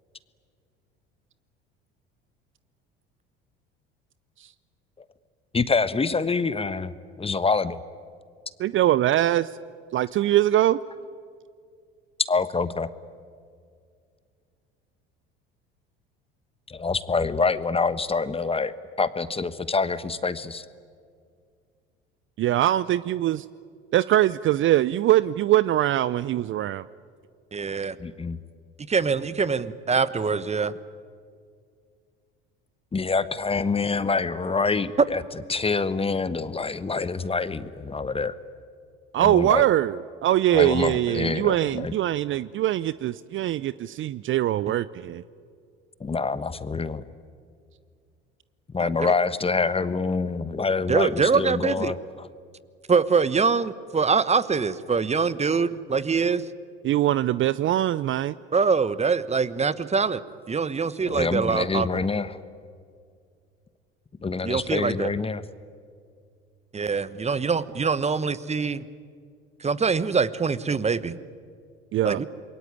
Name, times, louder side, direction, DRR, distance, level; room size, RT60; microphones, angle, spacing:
voice 1, 5.5-7.8 12.3-12.9 16.7-20.6 28.0-28.4 32.9-35.2 35.5-38.3 39.2-39.6 40.5-41.9 46.0-47.0 48.7-52.3 61.1-62.4 64.2-65.4, left 4 dB, 20° left, 14 dB, 1.2 m, -26 dB
voice 2, 8.6-9.5 9.9-10.8 22.4-23.4 23.9-26.9 39.1-45.2 56.8-58.3 71.9-72.2, right 13 dB, 40° right, 18 dB, 0.6 m, -22 dB
voice 3, 27.5-28.0 28.9-30.7 48.8-49.1 50.9-52.0 52.9-56.4 58.5-60.2 60.5-61.9 64.4-65.1 66.7-68.8 69.6-71.2 72.0-72.3, right 5 dB, 20° right, 16 dB, 1.1 m, -24 dB
27.5 x 22.5 x 9.5 m, 2.2 s
hypercardioid pair, 65°, 30 cm